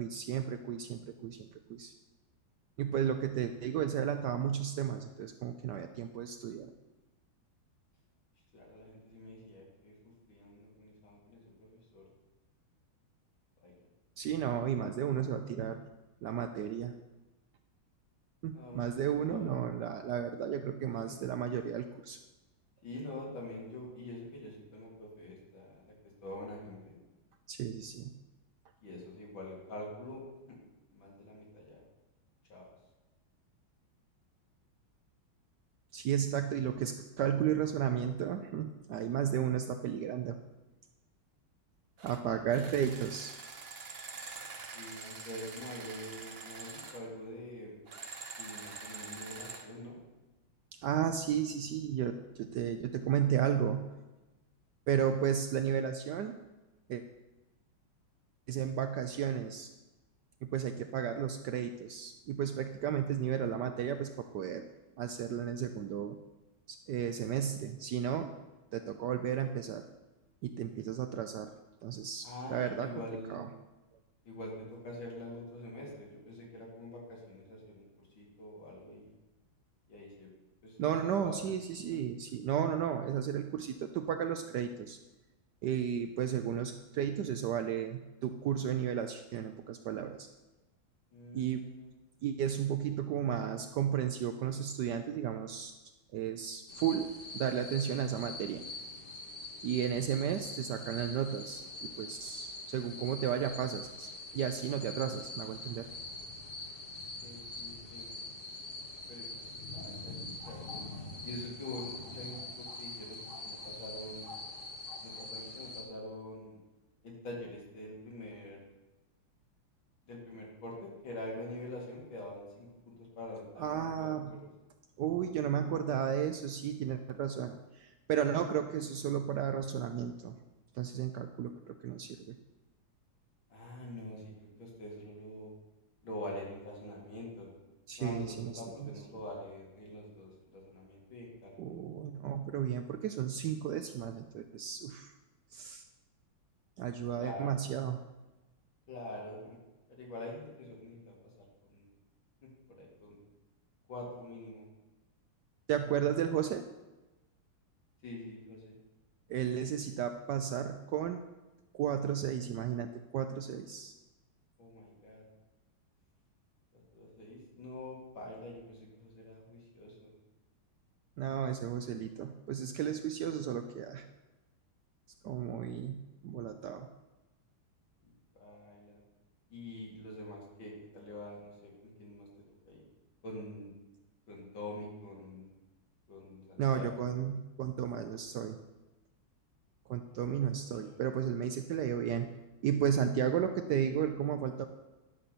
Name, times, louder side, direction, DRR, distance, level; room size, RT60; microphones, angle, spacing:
voice 1, 0.0-1.9 2.8-6.7 14.2-15.8 16.2-16.9 18.4-22.2 27.5-28.1 35.9-40.4 42.0-43.3 50.8-53.8 54.9-56.3 56.9-57.0 58.5-59.7 60.4-64.7 65.0-66.2 66.9-68.3 68.7-69.9 70.4-71.5 71.8-72.9 73.3-73.5 80.8-85.0 85.6-90.3 91.3-91.6 92.2-95.7 96.1-97.1 97.3-98.6 99.6-104.1 104.3-105.9 123.6-124.3 125.0-130.3 130.7-132.4 137.9-138.9 141.6-145.1 145.5-145.8 146.8-148.0 155.7-156.6 159.3-161.2 161.7-163.9 171.2-174.1 175.2-176.9 186.6-188.6 189.9-192.3 192.6-194.7, right 9 dB, 75° right, 8 dB, 1.0 m, -33 dB
voice 2, 8.5-9.9 10.3-12.0 13.6-13.9 18.5-19.5 22.8-25.9 26.2-26.9 28.8-30.2 30.5-30.6 30.9-31.8 32.5-32.7 42.2-42.7 44.7-47.8 48.4-50.0 72.2-73.4 74.2-77.9 78.2-79.1 79.9-80.3 80.6-81.4 91.1-91.9 107.2-108.2 109.1-110.1 110.4-110.9 111.2-114.2 115.0-116.6 117.0-118.6 120.1-124.5 133.5-134.3 134.6-135.5 136.0-137.5 138.0-141.8 147.2-147.6 148.9-149.6 149.9-151.1 151.7-151.8 152.7-153.2 153.9-154.7 158.0-158.7 164.6-165.2 166.9-170.1 178.0-178.1 178.4-179.0 179.5-181.7 182.0-182.3 182.7-182.8 183.2-183.7 184.3-185.5 186.1-187.0 190.1-191.0, left 1 dB, 70° left, -2 dB, 3.2 m, -45 dB
sound 1, 42.0-42.2 42.5-47.0 47.9-49.7, right 4 dB, 50° right, 0.7 m, -45 dB
sound 2, 96.7-115.8, left 2 dB, 30° left, 1.4 m, -44 dB
11.0 x 5.9 x 6.7 m, 1.1 s
omnidirectional pair, 2.2 m